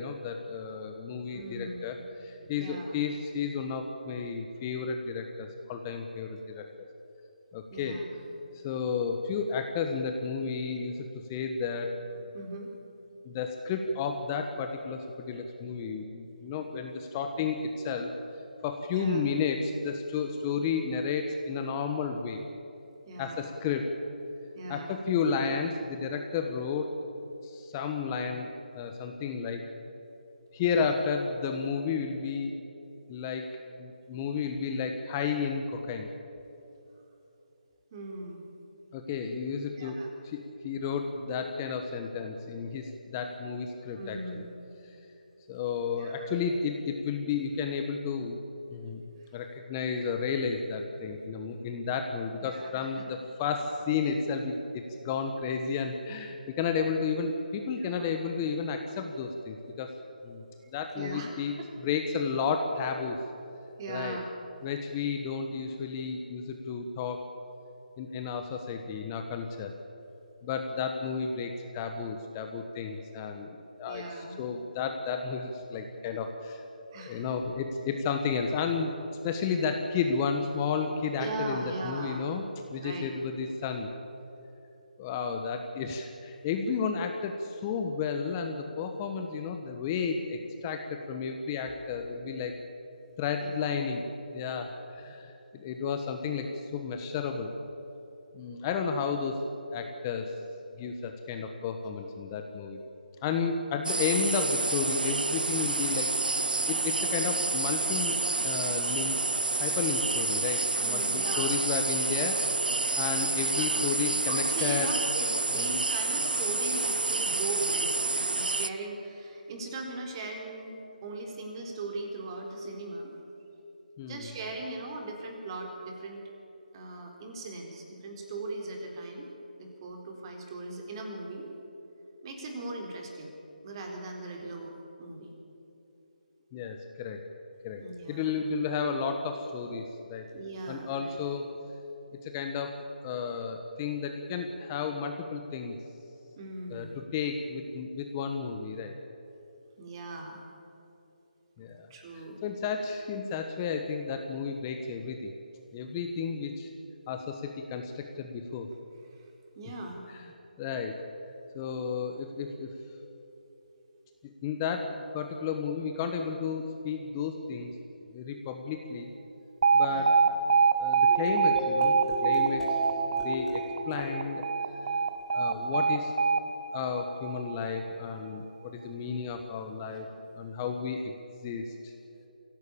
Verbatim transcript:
you know that uh, movie director. Mm. He's Yeah. he's he's one of my favorite directors, all time favorite directors. Okay, Yeah. so few actors in that movie used to say that Mm-hmm. the script of that particular Super Deluxe movie, you know, when the starting itself, for few Yeah. minutes, the sto- story narrates in a normal way as a Yeah. script. Yeah. After few lines, the director wrote some line, uh, something like, hereafter the movie will be like movie will be like high in cocaine. Hmm. Okay, he used to Yeah. he, he wrote that kind of sentence in his that movie script actually. Mm. So actually it, it, it will be, you can able to mm, recognize or realize that thing in a mo- in that movie, because from the first scene itself it, it's gone crazy, and we cannot able to even people cannot able to even accept those things, because mm, that Yeah. movie speaks breaks a lot taboos, right, Yeah. which we don't usually use it to talk in, in our society, in our culture. But that movie breaks taboos, taboo things, and uh, Yeah. it's so that that movie is like kind of, you know, it's it's something else. And especially that kid, one small kid actor in Yeah. that movie, you Yeah. know, Vijay Right. Sethupath's son. Wow, that kid! Everyone acted so well, and the performance, you know, the way it extracted from every actor will be like thread Yeah. lining. Yeah, it, it was something like so measurable. Mm, I don't know how those actors give such kind of performance in that movie. And at the end of the story, everything will be like it, it's a kind of multi uh, link, hyperlink story, right? Mm, Multiple yeah. stories have been there, and every story is Actually, you connected. know, this Mm, this kind of stories actually go well. You know, sharing instead of you know sharing only single story throughout the cinema, just mm, sharing you know different plot, different uh, incidents, different stories at a time, like four to five stories in a movie, makes it more interesting rather than the regular movie. yes, correct, correct. It Yeah. will it will have a lot of stories, right? And Yeah. Right. also it's a kind of uh, thing that you can have multiple things uh, Mm. to take with with one movie, right? Yeah. Yeah. So True. in such in such way, I think that movie breaks everything, everything which our society constructed before, Yeah. right? So if if if in that particular movie we can't able to speak those things very publicly, but uh, the climax, you know, the climax, they explained uh, what is our human life and what is the meaning of our life and how we exist,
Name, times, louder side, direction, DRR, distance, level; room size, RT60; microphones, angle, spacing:
voice 1, 0.0-1.9 2.2-6.6 7.5-7.9 8.5-12.0 13.2-18.1 18.6-22.4 23.2-23.9 24.7-27.0 27.4-28.5 28.7-29.7 30.5-32.5 33.1-33.5 33.8-36.1 38.9-40.0 40.2-44.4 45.5-48.4 48.7-49.0 49.3-59.9 60.2-60.4 60.7-61.5 61.8-63.2 63.9-64.2 64.6-67.2 68.0-69.7 70.4-76.6 77.0-78.9 79.2-82.4 82.7-83.9 85.0-92.5 93.2-94.0 94.3-97.5 98.3-99.4 99.7-100.3 100.8-102.8 103.2-106.1 106.7-108.2 108.4-109.2 109.5-112.4 113.0-114.9 115.5-115.8 124.0-124.3 136.5-137.2 137.6-137.8 138.1-140.3 140.7-141.5 142.2-142.8 143.0-145.8 146.7-146.9 147.1-148.9 151.6-151.9 152.4-155.3 155.7-156.7 157.1-158.7 160.1-160.2 160.6-161.0 161.5-162.7 164.4-167.7 168.1-169.1 169.7-170.2 170.8-172.8 173.2-174.4 175.3-176.1 176.7-180.1 180.3-181.1 181.4-181.9, left 5 dB, 20° left, 5 dB, 1.3 m, -32 dB
voice 2, 1.3-1.9 2.4-2.9 7.7-8.0 12.3-12.7 19.0-19.2 23.0-23.5 24.5-25.0 30.7-30.9 37.9-38.5 39.7-40.1 44.0-44.5 46.0-46.3 52.4-53.0 57.8-58.1 60.6-60.7 60.9-61.7 63.8-64.3 73.9-74.4 76.9-77.3 81.2-82.2 82.8-83.1 93.4-93.7 110.8-111.6 113.5-113.9 114.3-118.0 118.3-123.1 124.0-126.2 126.7-129.3 129.6-131.5 132.2-133.3 133.6-135.3 137.8-138.4 140.3-141.2 146.4-147.0 149.8-150.4 151.9-152.4 159.2-160.0 169.9-170.1, right 2 dB, 30° right, 2 dB, 4.1 m, -39 dB
sound 1, 103.8-118.7, right 3 dB, 75° right, 0.7 m, -29 dB
Alarm, 169.6-177.7, right 5 dB, 50° right, 1.4 m, -25 dB
sound 2, 171.1-175.5, left 3 dB, ahead, 3.4 m, -35 dB
24.5 x 16.5 x 8.8 m, 3.0 s
figure-of-eight pair, 150°, 5 cm